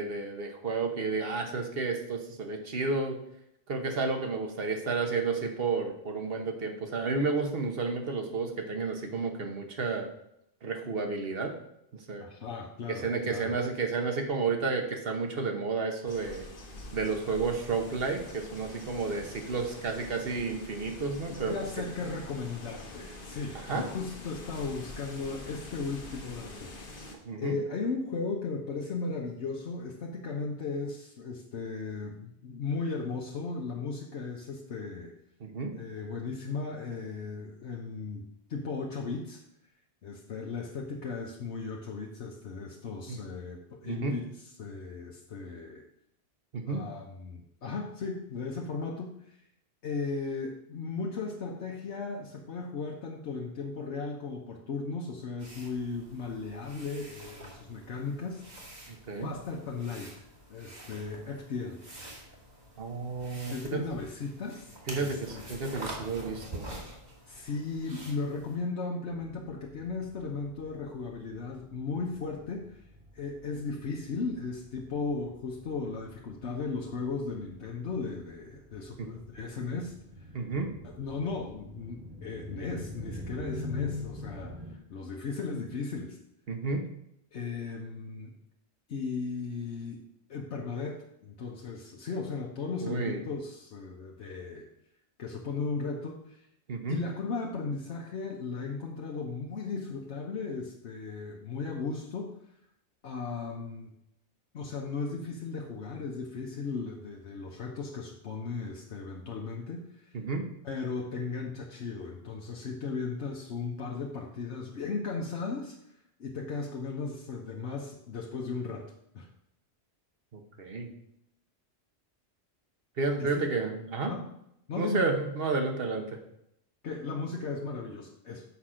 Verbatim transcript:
de, de juego que diga, ah, sabes que esto se ve chido. Creo que es algo que me gustaría estar haciendo así por, por un buen de tiempo. O sea, a mí me gustan usualmente los juegos que tengan así como que mucha rejugabilidad. O sea, Ajá, que, claro, sean, que, sean claro. así, que sean así como ahorita que está mucho de moda eso de, de los juegos roguelike, que son así como de ciclos casi casi infinitos, ¿no? Pero, ya sé qué recomendarte. Sí, Ajá. justo estaba buscando este último dato. Uh-huh. Eh, hay un juego que me parece maravilloso, estáticamente es este, muy hermoso, la música es este, uh-huh. eh, buenísima, eh, en tipo ocho bits, este, la estética es muy ocho bits, este, estos eh, uh-huh. indies, eh, este, uh-huh. um, ajá, sí, de ese formato. Eh, mucho de estrategia se puede jugar tanto en tiempo real como por turnos, o sea, es muy maleable en sus mecánicas. Okay. Faster Than Light, este, F T L. Oh, es de navecitas. Fíjate que fíjate que lo he visto. Sí, lo recomiendo ampliamente porque tiene este elemento de rejugabilidad muy fuerte. Eh, es difícil, es tipo justo la dificultad de los juegos de Nintendo, de, de de su de S N E S. Uh-huh. No, no, eh, N E S, ni siquiera S N E S, o sea, los difíciles difíciles. Uh-huh. Eh, y el permadeath, entonces, sí, o sea, todos los elementos eh, de, que suponen un reto. Uh-huh. Y la curva de aprendizaje la he encontrado muy disfrutable, este, muy a gusto. Um, o sea, no es difícil de jugar, es difícil de los retos que supone este, eventualmente, uh-huh. pero te engancha chido, entonces sí te avientas un par de partidas bien cansadas y te quedas con ganas de más después de un rato. Ok. Fíjate, fíjate que... Ajá. No, no, no, sé, no, adelante, adelante. Que la música es maravillosa, eso.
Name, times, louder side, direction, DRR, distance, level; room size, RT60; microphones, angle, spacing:
voice 1, 0.0-3.2 3.7-10.1 10.6-11.5 12.1-12.3 12.9-16.4 16.9-21.6 23.6-23.9 27.2-27.6 35.4-35.7 43.1-43.2 43.8-44.2 46.5-46.8 59.1-59.3 62.8-63.8 64.9-66.7 79.0-79.1 80.3-80.7 86.5-86.9 92.8-93.2 96.7-97.0 110.1-110.4 120.3-120.9 123.0-124.1 124.8-126.2, right 4 dB, 55° right, 4 dB, 1.3 m, -31 dB
voice 2, 12.2-13.6 21.5-26.7 27.4-35.1 35.7-39.4 40.0-45.8 46.7-49.4 49.8-58.8 59.2-61.8 63.5-65.5 67.3-72.8 73.1-79.9 80.8-84.6 84.9-86.2 87.3-88.3 88.9-90.0 90.3-94.7 95.2-96.4 96.9-102.3 103.0-103.9 104.5-110.2 110.6-115.8 116.2-119.3 123.2-123.5 124.1-124.3 124.7-125.0 126.8-128.4, left 4 dB, 80° left, -1 dB, 1.2 m, -36 dB
sound 1, 16.1-27.2, left 2 dB, 50° left, 1.4 m, -45 dB
sound 2, 55.4-68.6, right 1 dB, 40° right, 1.7 m, -47 dB
sound 3, 69.1-84.8, left 1 dB, 5° right, 1.4 m, -45 dB
7.1 x 5.9 x 5.0 m, 0.78 s
omnidirectional pair, 1.2 m